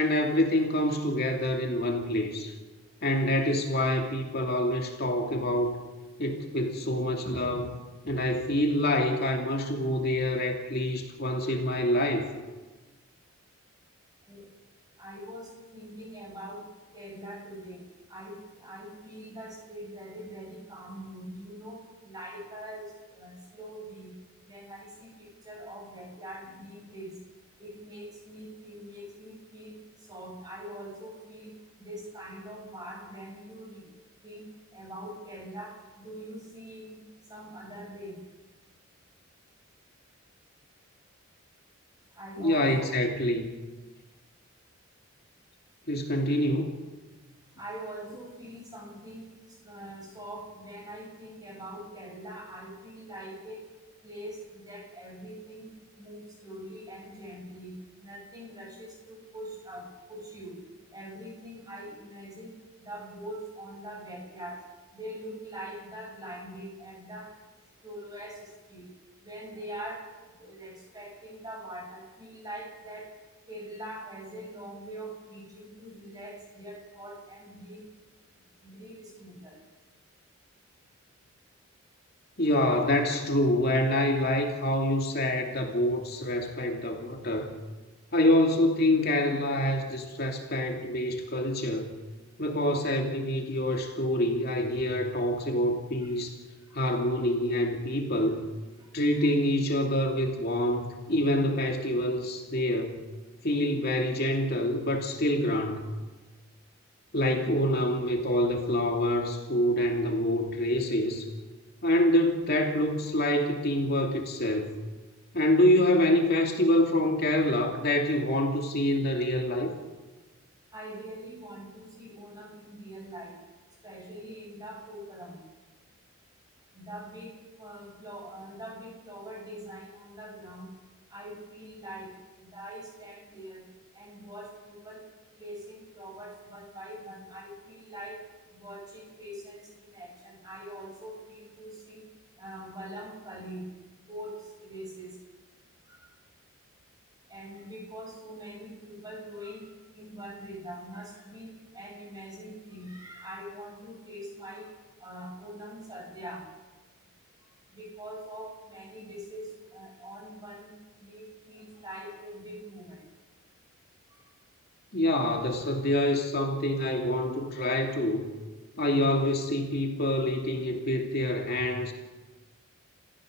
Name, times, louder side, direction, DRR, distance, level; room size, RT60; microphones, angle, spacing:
voice 1, 0.0-2.5 3.0-5.8 6.2-7.8 8.0-12.2 42.4-43.5 45.9-46.7 82.4-87.5 88.1-91.9 92.4-96.3 96.7-98.4 98.9-103.0 103.4-105.8 107.1-111.3 111.8-114.7 115.3-119.7 164.9-168.3 168.8-171.9, left 1 dB, 45° left, 2 dB, 2.8 m, -26 dB
voice 2, 15.0-16.7 16.9-24.1 24.5-27.2 27.6-29.8 30.1-33.9 34.2-34.4 34.7-37.0 37.3-38.2 42.2-42.9 47.6-49.3 49.6-53.6 54.0-60.6 60.9-62.5 62.8-64.6 64.9-67.3 67.8-68.9 69.2-70.1 70.4-73.1 73.5-77.8 78.6-79.6 93.7-93.8 96.0-96.1 96.7-96.9 99.1-99.2 120.7-123.4 123.8-125.4 126.7-130.7 131.1-132.1 132.4-133.7 133.9-135.1 135.4-138.2 138.5-142.0 142.4-143.7 144.0-145.2 145.9-146.1 147.3-154.7 155.0-156.5 157.7-160.7 161.0-163.0, right 1 dB, 15° right, 0 dB, 6.4 m, -43 dB
29.5 x 15.5 x 6.7 m, 1.2 s
head